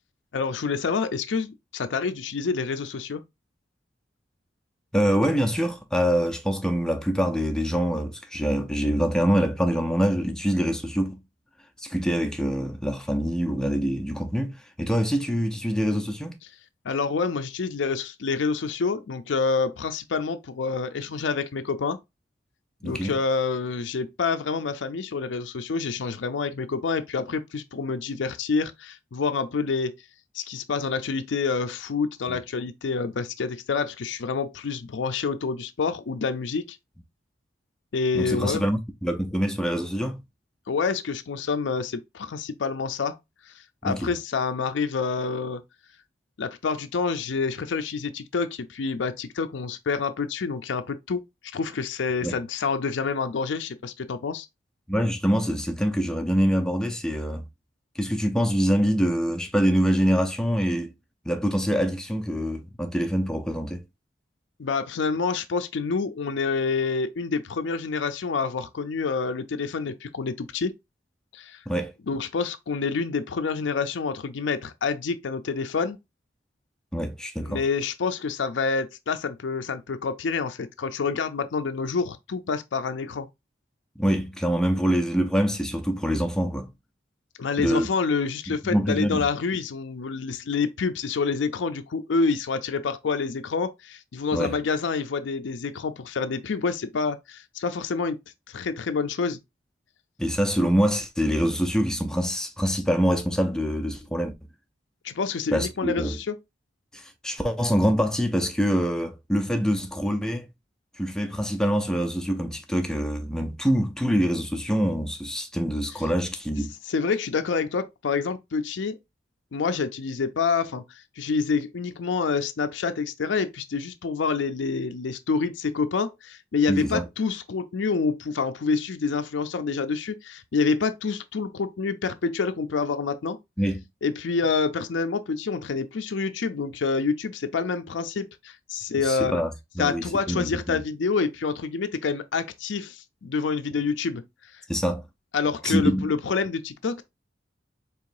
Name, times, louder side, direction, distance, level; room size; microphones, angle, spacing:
voice 1, 0.3-3.2 16.8-22.0 22.8-29.9 30.3-36.8 37.9-38.7 40.7-43.2 43.8-45.6 46.4-51.2 51.5-54.5 64.6-70.7 71.3-71.6 72.1-76.0 77.5-83.3 87.4-98.2 98.5-99.4 105.0-106.4 116.9-119.0 119.5-120.8 121.2-133.4 134.0-139.4 139.8-144.2 145.3-147.0, left 5 dB, 80° left, 0.5 m, -27 dB
voice 2, 4.9-11.2 11.8-16.4 22.8-23.2 32.3-32.4 38.1-40.2 43.8-44.1 52.2-52.4 54.9-57.4 58.0-60.9 61.2-63.8 71.7-71.9 76.9-77.6 84.0-86.7 87.6-87.9 88.5-89.3 94.3-94.6 100.2-104.3 105.5-106.2 106.9-110.5 111.0-116.7 126.7-127.1 133.6-133.8 139.0-140.8 144.7-145.0 145.6-146.1, equal, 5° left, 0.5 m, -25 dB
4.7 x 3.0 x 2.6 m
head